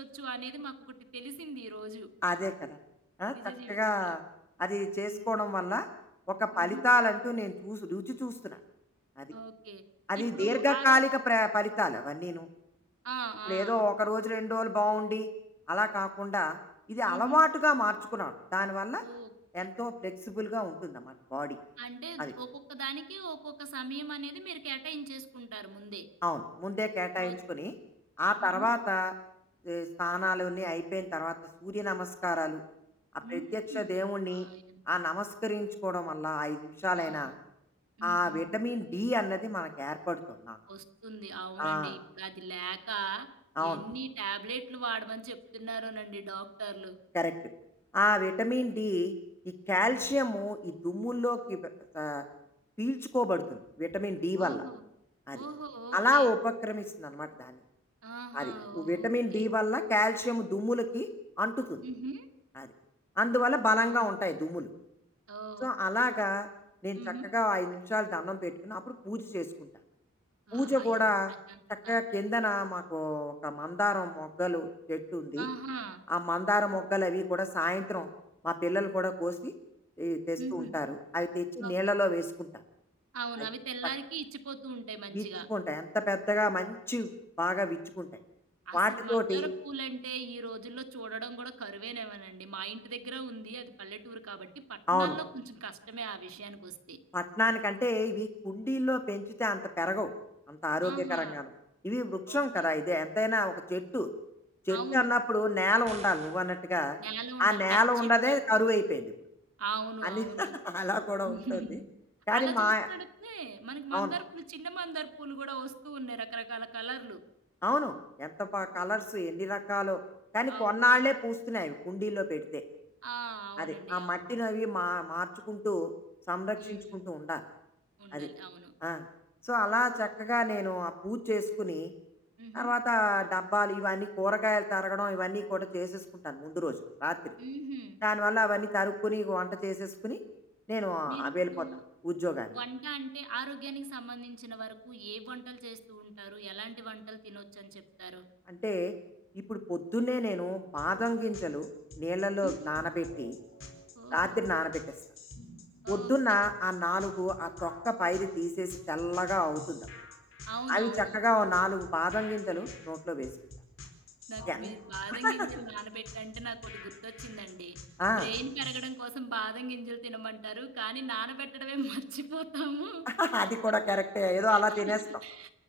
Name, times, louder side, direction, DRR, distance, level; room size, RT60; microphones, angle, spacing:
voice 1, 0.0-2.1 3.3-4.1 5.1-5.4 6.5-6.8 9.3-9.8 10.2-11.0 13.0-13.8 17.1-17.4 19.0-19.7 21.8-26.1 27.2-27.4 28.4-28.7 33.2-34.8 37.0-37.4 38.0-38.6 40.7-43.3 43.6-47.0 49.8-50.1 54.4-54.8 55.3-56.3 58.0-59.5 61.8-62.3 63.7-64.1 65.3-65.7 66.9-67.3 70.5-71.6 71.8-72.0 75.4-76.0 80.4-80.7 81.6-81.9 83.1-85.5 88.7-97.0 100.8-101.4 102.3-102.7 104.7-105.1 107.0-108.6 109.6-110.6 111.2-111.9 112.3-117.2 118.7-118.9 120.5-121.0 123.0-124.3 126.6-127.0 128.0-128.7 132.4-132.7 137.4-138.0 141.1-141.8 142.5-148.3 152.4-152.7 154.0-154.4 155.8-156.1 156.4-156.5 160.5-161.2 164.3-167.8 168.1-173.1 174.5-175.5, right 4 dB, 90° right, 11 dB, 2.2 m, -40 dB
voice 2, 2.2-2.8 3.2-3.4 3.7-4.2 4.6-5.9 6.3-8.6 9.2-9.3 10.1-12.5 13.5-15.3 15.7-16.6 16.9-19.0 19.5-21.6 22.2-22.3 26.2-27.7 28.2-29.1 29.6-31.3 31.6-32.6 33.3-34.5 34.9-37.3 38.0-40.6 41.6-41.9 43.6-43.8 47.1-47.3 47.9-49.1 49.4-52.2 52.8-54.6 55.3-55.4 55.9-57.6 58.3-61.1 61.4-61.8 62.6-62.7 63.2-64.7 65.6-66.5 66.8-67.0 67.3-69.7 70.5-71.3 71.9-75.5 76.1-78.1 78.4-79.5 80.0-82.5 85.1-87.1 87.4-88.1 88.7-89.5 94.9-95.2 97.1-100.1 100.5-101.5 101.8-104.1 104.7-107.0 107.4-109.1 110.0-111.6 112.3-112.9 113.9-114.1 117.6-120.0 120.3-122.6 123.6-125.9 126.3-127.4 128.1-128.3 128.8-129.0 129.4-131.9 132.5-137.3 138.0-140.2 140.7-141.7 142.0-142.5 148.5-148.9 149.5-151.7 152.0-153.4 154.1-154.8 155.9-159.9 160.7-163.3 164.5-164.7 165.1-165.3 168.0-168.3 173.2-175.0, left 1 dB, 10° left, 8 dB, 2.1 m, -30 dB
sound 1, 105.9-106.6, right 4 dB, 30° right, 2.5 m, -46 dB
sound 2, 150.8-168.9, left 3 dB, 70° left, 4.8 m, -48 dB
29.0 x 13.5 x 8.2 m, 0.80 s
head